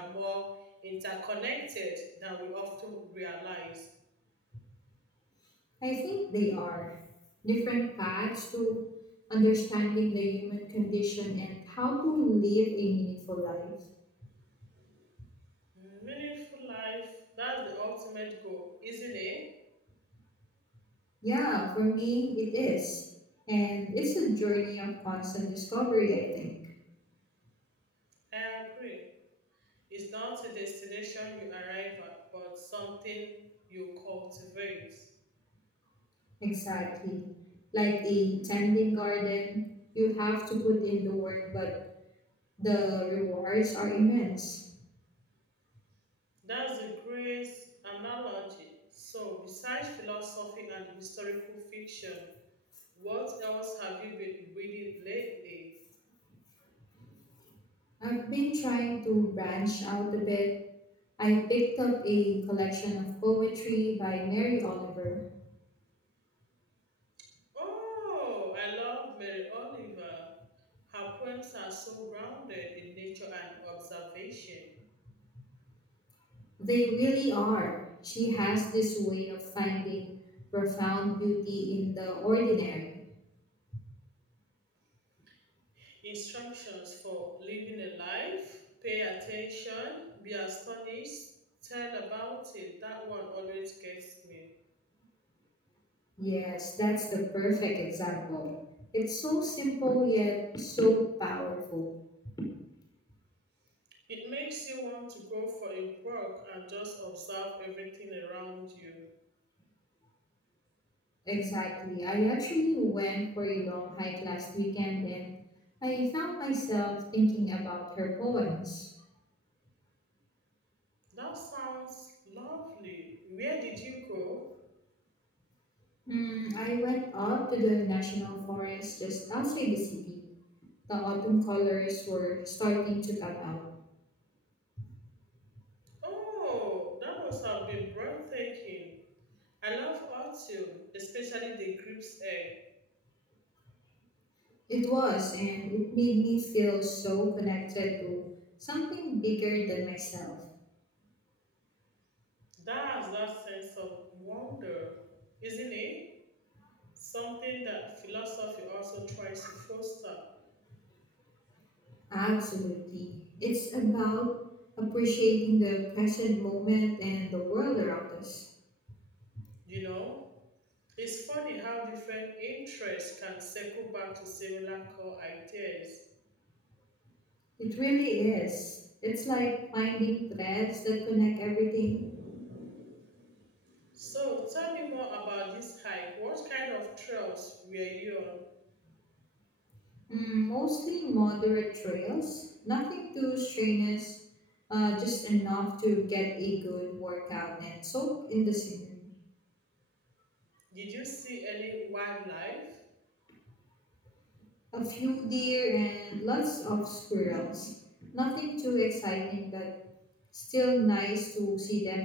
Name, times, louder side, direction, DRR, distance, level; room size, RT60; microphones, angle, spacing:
voice 1, 0.0-3.9 15.7-19.5 28.3-29.1 29.9-33.4 33.7-35.1 46.4-48.7 49.0-52.2 53.0-55.7 67.5-70.3 70.9-74.7 85.8-91.3 91.6-94.5 104.1-109.0 121.1-124.5 128.3-129.0 136.0-138.9 139.6-142.6 152.7-155.0 155.4-156.1 157.0-160.3 169.7-170.3 171.0-176.0 179.8-179.9 181.8-188.4 200.7-202.8, right 1 dB, 55° right, 3 dB, 5.4 m, -39 dB
voice 2, 5.8-6.9 7.4-8.8 9.3-13.7 21.2-23.0 23.5-26.6 36.4-37.2 37.7-39.6 39.9-41.7 42.6-44.6 58.0-60.5 61.2-65.2 76.6-77.8 78.0-80.1 80.5-83.0 96.2-98.5 98.9-101.9 111.3-115.2 115.8-118.9 126.1-130.2 130.9-133.6 134.8-134.9 144.7-148.2 148.6-150.3 162.1-164.3 164.8-168.4 177.6-178.8 179.0-182.0 190.1-194.2 194.7-198.9 204.7-207.7 208.1-209.7 210.3-212.0, equal, 20° left, 0 dB, 5.4 m, -30 dB
15.0 x 15.0 x 5.3 m, 0.86 s
head